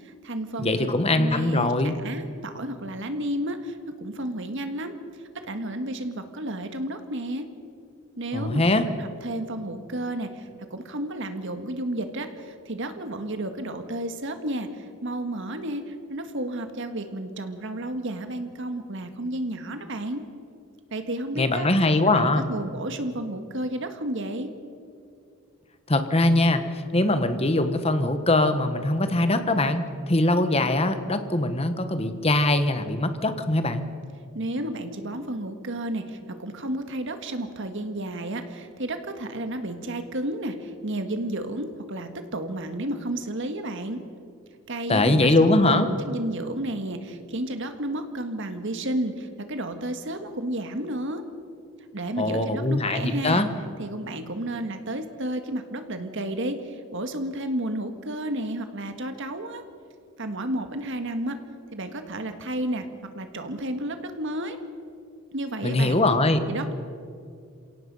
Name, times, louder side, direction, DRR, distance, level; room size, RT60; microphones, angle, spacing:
voice 1, 0.0-0.9 1.1-4.9 5.4-7.5 8.2-20.2 20.9-21.7 22.0-24.5 34.3-44.0 44.7-51.2 51.9-53.4 53.8-59.6 60.2-61.4 61.7-62.9 63.1-64.6 65.3-66.0 66.5-66.7, right 1 dB, 60° right, 7 dB, 1.7 m, -32 dB
voice 2, 0.6-2.0 8.3-8.8 21.4-22.5 25.9-33.8 44.9-45.9 52.2-53.5 65.6-66.4, left 2 dB, 30° left, 9 dB, 1.2 m, -22 dB
27.5 x 17.5 x 5.5 m, 2.4 s
head